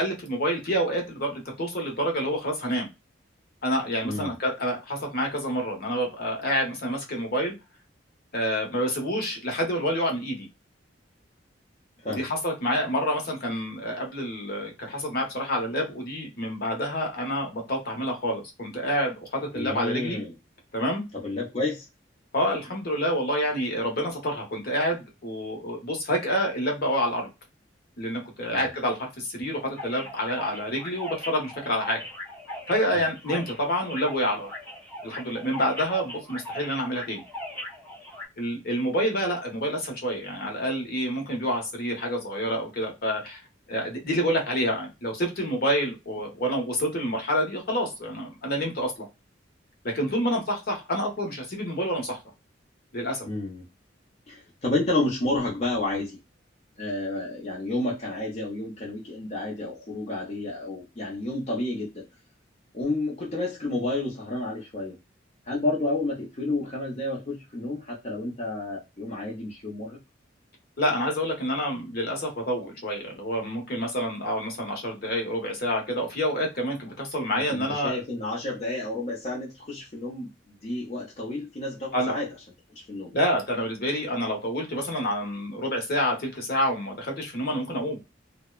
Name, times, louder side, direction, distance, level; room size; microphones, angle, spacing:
voice 1, 0.0-2.9 3.6-7.5 8.3-10.5 12.1-20.2 20.7-21.0 22.3-27.3 28.0-32.0 32.7-34.5 35.0-37.2 38.4-43.4 43.7-49.1 49.9-52.2 52.9-53.3 70.8-78.0 81.9-82.2 83.1-88.0, equal, 55° left, 1.0 m, -28 dB
voice 2, 4.0-4.4 12.0-12.2 19.5-20.3 21.1-21.9 28.5-28.7 53.2-53.7 54.3-56.2 56.8-62.0 62.7-65.0 65.5-70.0 77.5-82.3 82.7-83.1, left 2 dB, 40° left, 0.7 m, -30 dB
sound 1, 29.8-38.3, left 1 dB, 10° left, 0.8 m, -39 dB
2.7 x 2.1 x 2.2 m
head